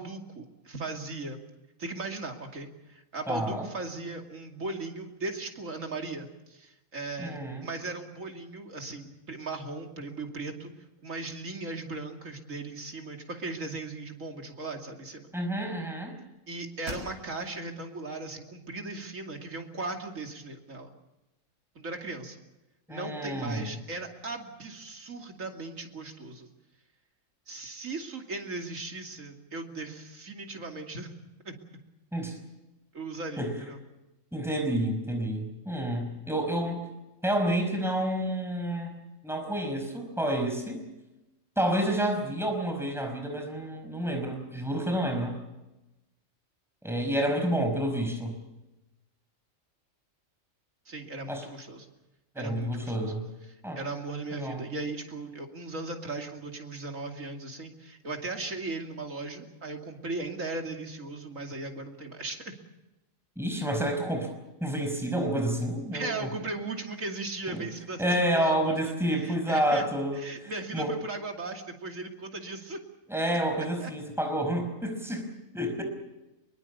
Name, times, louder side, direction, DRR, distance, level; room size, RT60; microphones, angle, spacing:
voice 1, 0.0-1.4 1.8-10.7 11.0-15.3 16.5-20.9 21.7-22.4 22.9-26.5 27.5-31.1 31.4-31.5 32.9-33.8 50.9-51.9 52.4-53.1 53.8-62.5 65.9-69.8 70.2-72.8 73.8-73.9, right 3 dB, 80° right, 3 dB, 3.1 m, -37 dB
voice 2, 3.3-3.7 7.2-7.7 15.3-16.2 22.9-23.7 32.1-32.4 33.3-33.5 34.3-36.8 37.2-39.0 39.2-40.8 41.6-45.4 46.8-48.3 51.3-51.4 52.3-53.3 53.6-53.8 54.3-54.6 63.4-64.3 64.6-66.3 67.5-67.7 68.0-70.9 73.1-75.8, right 1 dB, ahead, 4 dB, 5.0 m, -29 dB
sound 1, 16.3-16.4 16.8-17.6 18.1-18.2 18.7-19.6, equal, 60° right, 5.7 m, -43 dB
24.0 x 23.0 x 7.0 m, 0.98 s
omnidirectional pair, 1.4 m